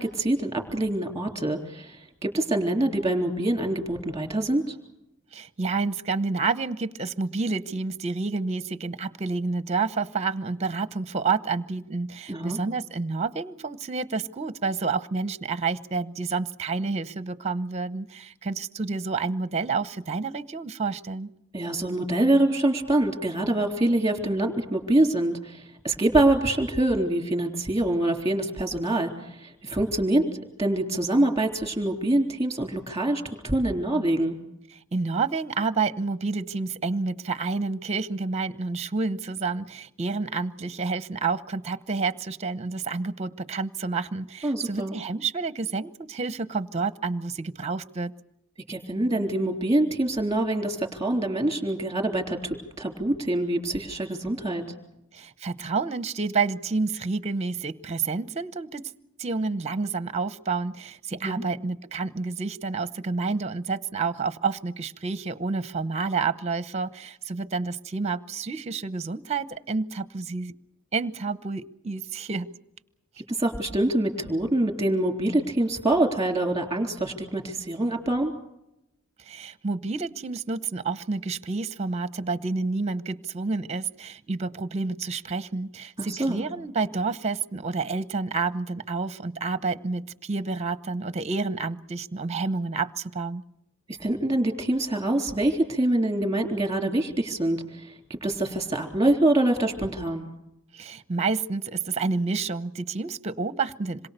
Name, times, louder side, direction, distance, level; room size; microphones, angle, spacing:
voice 1, 0.0-4.8 12.3-12.6 21.5-30.3 30.6-34.4 44.4-44.9 48.7-54.6 61.1-61.4 73.3-78.3 86.0-86.5 94.0-100.3, right 1 dB, 15° right, 3.6 m, -25 dB
voice 2, 5.3-21.3 34.7-48.1 55.1-58.8 59.2-70.5 70.9-72.5 79.2-93.4 100.7-104.1, right 4 dB, 30° right, 0.9 m, -29 dB
27.0 x 22.5 x 6.8 m
head